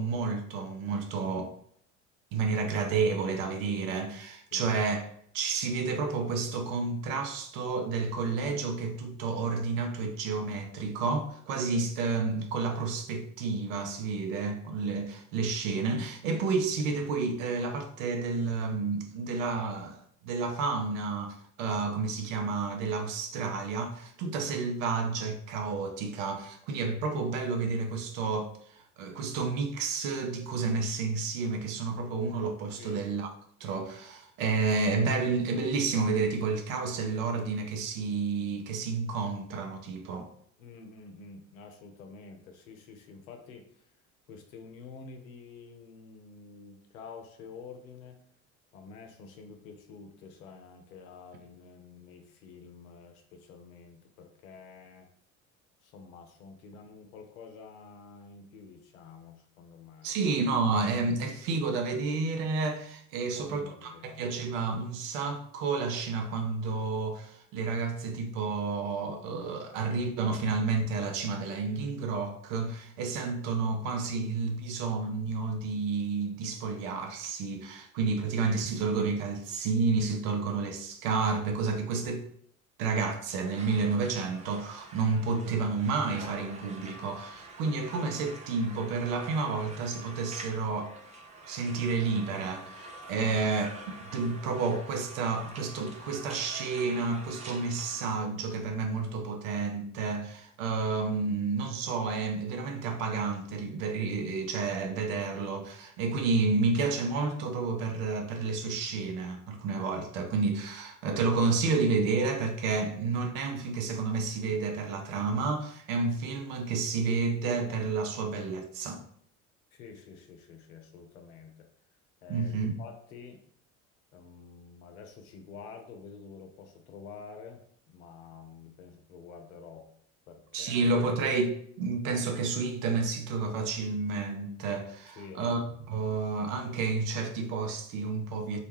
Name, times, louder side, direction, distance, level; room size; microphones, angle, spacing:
voice 1, 0.0-1.5 2.3-5.0 5.3-20.0 20.2-33.3 33.6-40.3 60.0-82.2 82.8-90.9 91.4-93.7 94.1-119.0 122.3-122.7 130.5-135.6 135.9-138.6, right 4 dB, 70° right, 0.6 m, -30 dB
voice 2, 40.6-43.9 44.3-48.2 48.7-55.1 55.8-60.2 63.2-64.3 93.1-93.3 119.7-121.7 122.2-123.4 124.1-129.9 130.3-130.9 135.1-135.5, left 5 dB, 80° left, 0.6 m, -49 dB
sound 1, 83.4-98.1, right 2 dB, 20° right, 0.4 m, -47 dB
2.3 x 2.1 x 3.2 m
hypercardioid pair, 70°, 41 cm